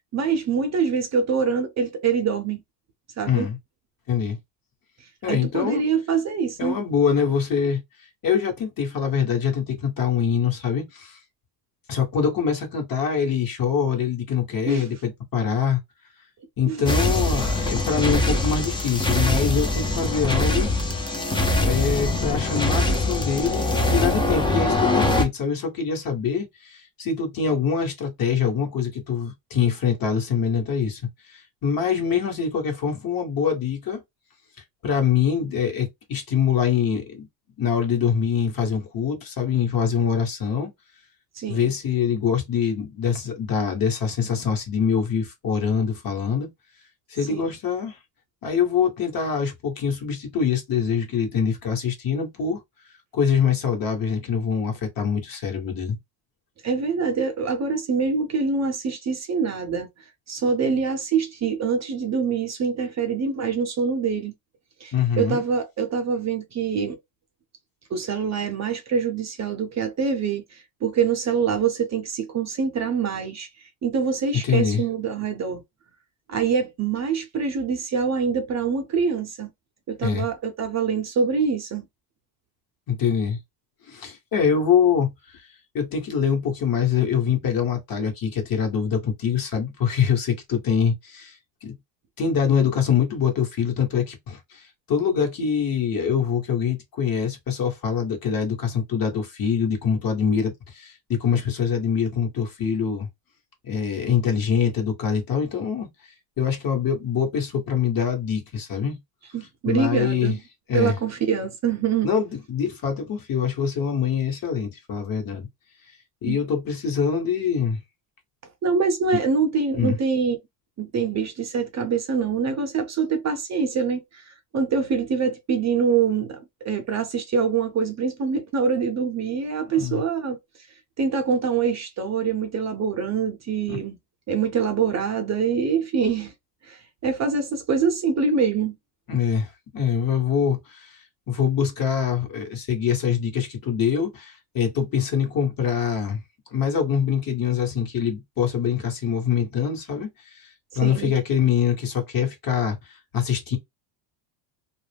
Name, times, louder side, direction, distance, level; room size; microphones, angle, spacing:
voice 1, 0.1-2.6 3.2-3.5 5.3-6.8 14.7-14.8 16.7-16.9 41.4-41.7 47.3-47.5 56.6-59.9 60.3-64.3 64.8-67.0 67.9-73.5 73.8-75.6 76.3-79.5 79.9-81.8 109.3-110.4 110.7-112.1 116.3-116.4 118.6-120.4 120.8-130.4 131.0-134.0 134.3-136.3 136.7-138.8 150.8-151.1, right 5 dB, 35° right, 0.7 m, -25 dB
voice 2, 3.2-3.6 4.1-4.4 5.2-5.8 6.6-7.8 8.2-11.2 11.9-15.8 16.6-20.7 21.6-31.0 31.3-34.0 34.8-37.3 37.6-40.7 41.5-46.5 47.1-48.0 48.4-52.6 53.1-56.0 64.9-65.4 74.4-74.8 80.0-80.3 82.9-83.4 83.9-85.1 85.7-91.7 92.2-103.1 103.6-105.9 106.4-109.0 109.6-110.3 110.7-110.9 112.0-115.5 116.2-117.8 119.8-120.0 129.6-130.0 133.7-133.8 139.1-146.2 146.5-152.8 153.1-153.6, left 7 dB, 45° left, 1.2 m, -24 dB
sound 1, 16.9-25.2, left 2 dB, 10° left, 0.5 m, -23 dB
2.4 x 2.0 x 3.3 m
supercardioid pair, 95°, 50 cm